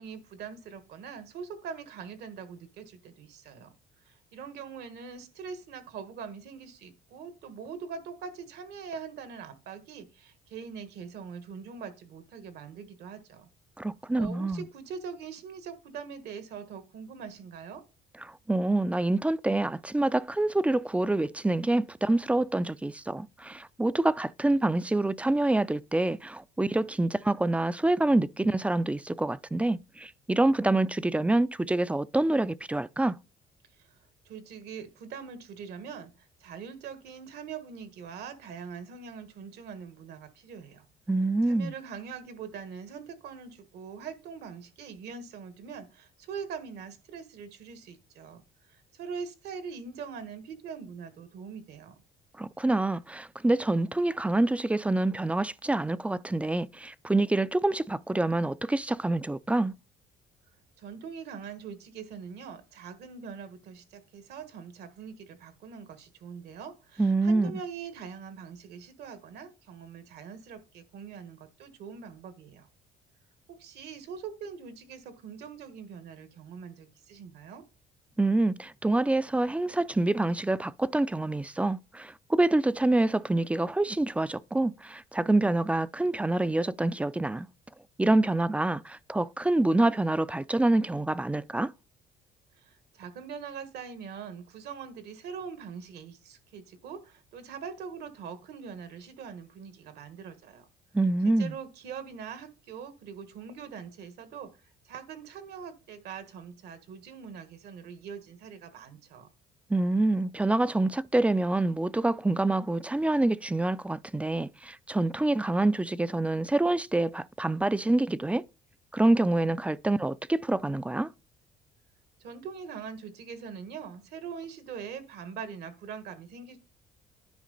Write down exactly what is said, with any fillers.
이 부담스럽거나 소속감이 강요된다고 느껴질 때도 있어요. 이런 경우에는 스트레스나 거부감이 생길 수 있고 또 모두가 똑같이 참여해야 한다는 압박이 개인의 개성을 존중받지 못하게 만들기도 하죠. 어, 그렇구나. 혹시 구체적인 심리적 부담에 대해서 더 궁금하신가요? 어, 나 인턴 때 아침마다 큰 소리로 구호를 외치는 게 부담스러웠던 적이 있어. 모두가 같은 방식으로 참여해야 될 때 오히려 긴장하거나 소외감을 느끼는 사람도 있을 것 같은데, 이런 부담을 줄이려면 조직에서 어떤 노력이 필요할까? 조직의 부담을 줄이려면 자율적인 참여 분위기와 다양한 성향을 존중하는 문화가 필요해요. 음, 참여를 강요하기보다는 선택권을 주고 활동 방식에 유연성을 두면 소외감이나 스트레스를 줄일 수 있죠. 서로의 스타일을 인정하는 피드백 문화도 도움이 돼요. 그렇구나. 근데 전통이 강한 조직에서는 변화가 쉽지 않을 것 같은데, 분위기를 조금씩 바꾸려면 어떻게 시작하면 좋을까? 전통이 강한 조직에서는요, 작은 변화부터 시작해서 점차 분위기를 바꾸는 것이 좋은데요. 한두 음. 명이 다양한 방식을 시도하거나 경험을 자연스럽게 공유하는 것도 좋은 방법이에요. 혹시 소속된 조직에서 긍정적인 변화를 경험한 적 있으신가요? 음, 동아리에서 행사 준비 방식을 바꿨던 경험이 있어. 후배들도 참여해서 분위기가 훨씬 좋아졌고, 작은 변화가 큰 변화로 이어졌던 기억이 나. 이런 변화가 더 큰 문화 변화로 발전하는 경우가 많을까? 작은 변화가 쌓이면 구성원들이 새로운 방식에 익숙해지고 또 자발적으로 더 큰 변화를 시도하는 분위기가 만들어져요. 음, 실제로 기업이나 학교 그리고 종교 단체에서도 작은 참여 확대가 점차 조직 문화 개선으로 이어진 사례가 많죠. 음, 변화가 정착되려면 모두가 공감하고 참여하는 게 중요할 것 같은데, 전통이 강한 조직에서는 새로운 시대에 바- 반발이 생기기도 해? 그런 경우에는 갈등을 어떻게 풀어가는 거야? 전통이 강한 조직에서는요, 새로운 시도에 반발이나 불안감이 생길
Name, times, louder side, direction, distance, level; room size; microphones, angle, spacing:
voice 1, 0.0-3.7 4.0-13.5 14.1-17.8 33.8-33.9 34.2-40.9 41.5-48.4 48.7-52.0 60.8-72.7 73.5-77.6 92.6-100.7 101.2-104.6 104.8-109.3 122.2-126.6, right 6 dB, 75° right, 1.5 m, -42 dB
voice 2, 13.8-14.7 18.2-33.2 41.1-41.7 52.4-59.7 67.0-67.6 78.2-87.5 88.0-91.7 100.9-101.6 109.7-118.4 118.9-121.1, right 2 dB, 10° right, 0.3 m, -26 dB
10.5 x 5.0 x 3.9 m
cardioid pair, 110°, 17 cm